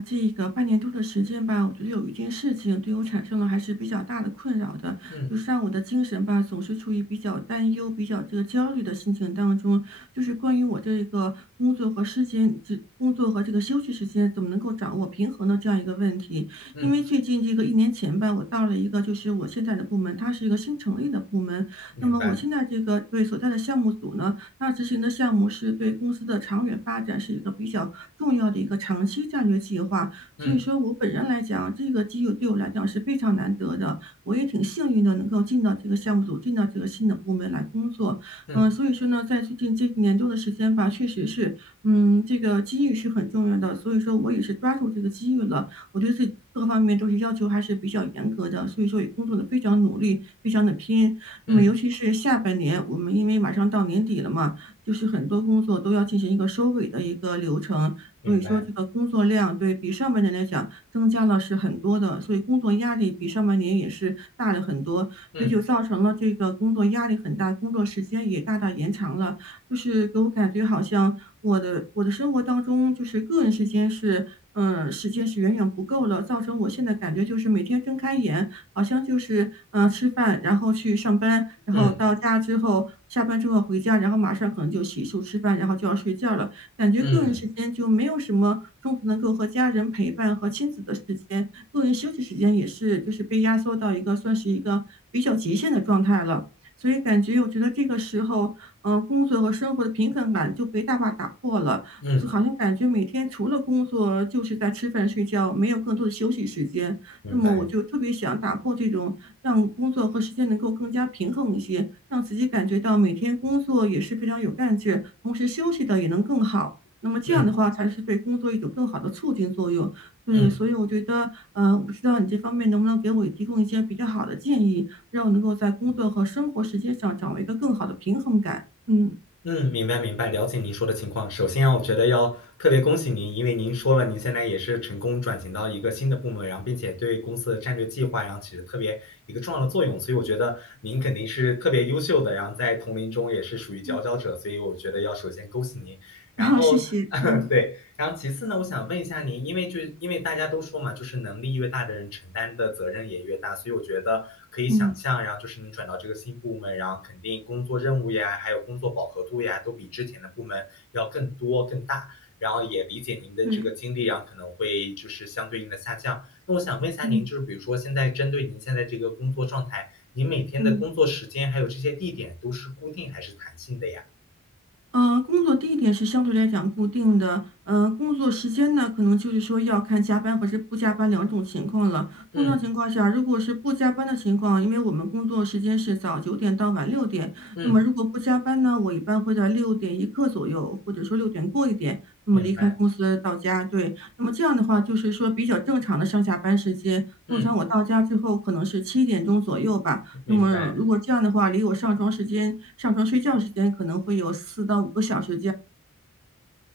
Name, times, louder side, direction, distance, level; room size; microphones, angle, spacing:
voice 1, 0.0-46.3 46.5-50.2 50.4-74.2 74.5-82.8 83.1-88.6 88.8-94.8 95.1-96.4 96.8-116.7 117.0-128.6 128.9-129.2 143.9-144.0 146.4-147.4 154.7-154.9 163.4-163.7 167.0-167.3 170.6-170.8 174.9-192.0 192.3-197.0 197.3-205.5, equal, 70° right, 0.9 m, -24 dB
voice 2, 21.9-22.4 30.4-30.6 38.5-38.7 51.5-51.7 58.2-58.6 65.3-65.5 81.7-82.0 87.0-87.4 102.0-102.3 107.2-107.7 117.3-117.5 120.3-120.6 129.4-146.9 147.1-169.9 170.1-174.0 182.3-182.6 187.6-187.8 192.3-192.7 197.3-197.5 200.3-200.7, left 3 dB, 75° left, 0.8 m, -27 dB
4.9 x 2.5 x 3.9 m
head